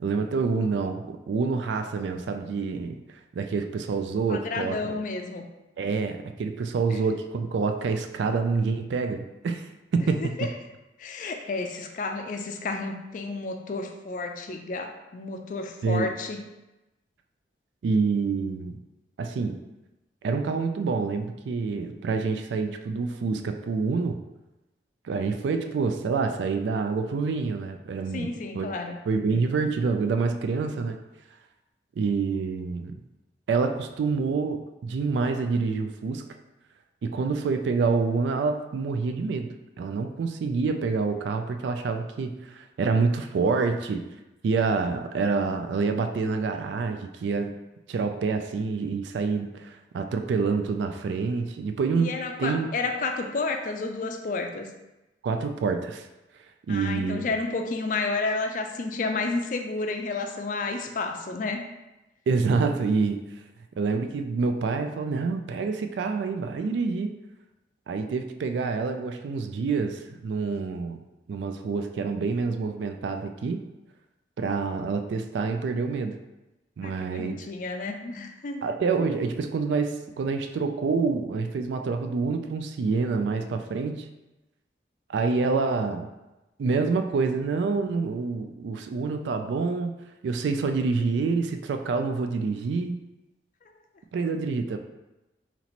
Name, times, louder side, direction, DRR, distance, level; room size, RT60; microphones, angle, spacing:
voice 1, 0.0-3.0 3.3-5.0 5.8-10.5 15.8-16.1 17.8-18.8 19.2-19.6 20.2-24.2 25.0-28.3 28.5-28.7 29.1-31.0 32.0-33.0 33.5-36.2 37.0-44.0 44.4-47.5 47.9-52.1 52.4-52.7 55.2-56.1 56.7-57.2 62.3-63.2 63.8-67.2 67.9-71.0 71.3-73.6 74.4-76.2 76.8-77.4 78.6-84.1 85.1-86.1 86.6-90.0 90.2-93.0 94.1-94.8, right 4 dB, 75° right, 6 dB, 0.3 m, -27 dB
voice 2, 4.3-5.4 10.2-10.5 11.0-16.4 28.1-29.0 52.0-54.7 56.7-61.6 76.8-78.7, left 3 dB, 45° left, 5 dB, 0.4 m, -31 dB
2.9 x 2.9 x 4.1 m, 1.0 s
head